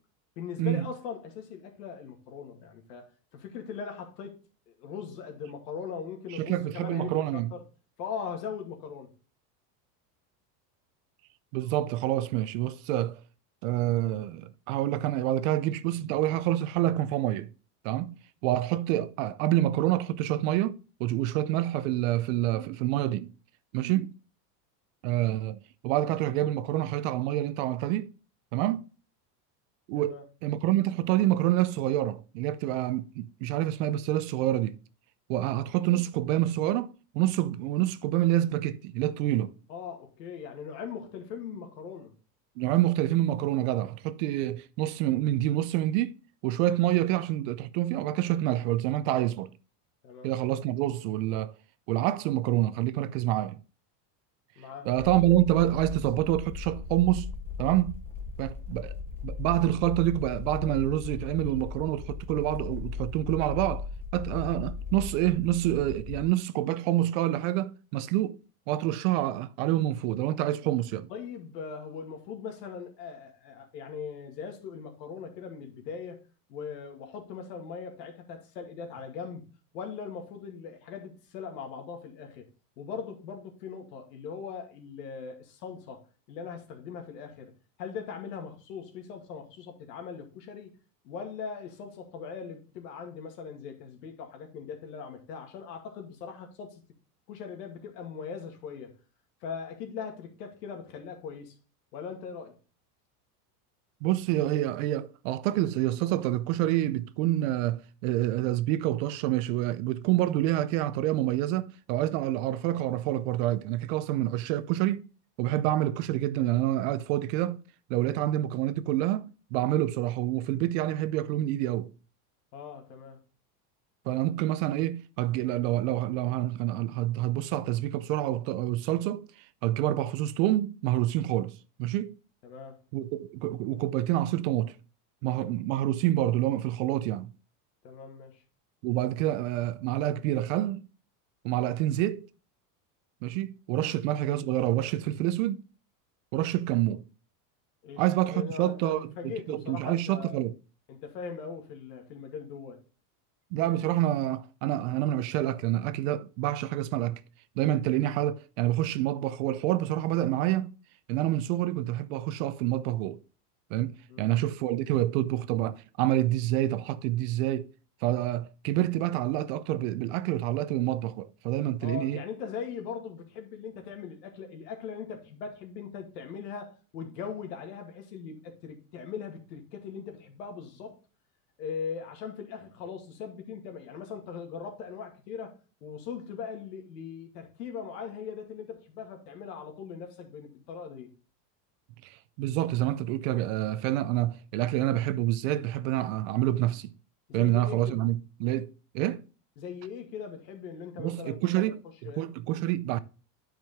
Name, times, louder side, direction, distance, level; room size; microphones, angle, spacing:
voice 1, 0.4-4.4 4.7-7.6 8.0-9.1 29.9-30.2 39.7-42.1 50.0-50.3 54.6-54.9 71.1-76.2 76.5-79.4 79.7-82.5 82.8-87.5 87.8-90.7 91.0-96.8 97.3-99.0 99.4-101.5 101.9-102.6 122.5-123.2 132.4-132.8 137.8-138.4 147.8-150.4 150.9-152.8 164.1-164.3 171.8-181.0 181.6-185.5 185.8-191.1 197.3-198.0 199.6-201.7 202.0-202.3, left 6 dB, 80° left, 2.3 m, -40 dB
voice 2, 6.3-7.5 11.5-13.2 13.6-17.5 17.8-18.2 18.4-23.3 23.7-24.1 25.0-28.1 28.5-28.8 29.9-34.8 35.3-39.5 42.6-46.2 46.4-49.5 50.2-51.5 51.9-53.6 54.8-57.3 57.6-58.0 58.4-59.0 59.2-63.9 64.1-68.4 68.7-71.1 104.0-115.1 115.4-117.6 117.9-121.9 124.1-129.3 129.6-131.5 131.8-132.2 132.9-134.7 135.2-137.3 138.8-140.9 141.4-142.3 143.2-145.6 146.3-147.0 148.0-150.5 153.5-157.2 157.6-160.7 161.1-163.2 163.7-167.7 168.0-172.2 192.0-196.9 197.3-199.2 201.0-203.0, right 14 dB, 55° right, 0.6 m, -27 dB
sound 1, 55.0-66.2, left 5 dB, 5° left, 0.6 m, -38 dB
9.2 x 5.1 x 3.5 m
supercardioid pair, 145°, 48 cm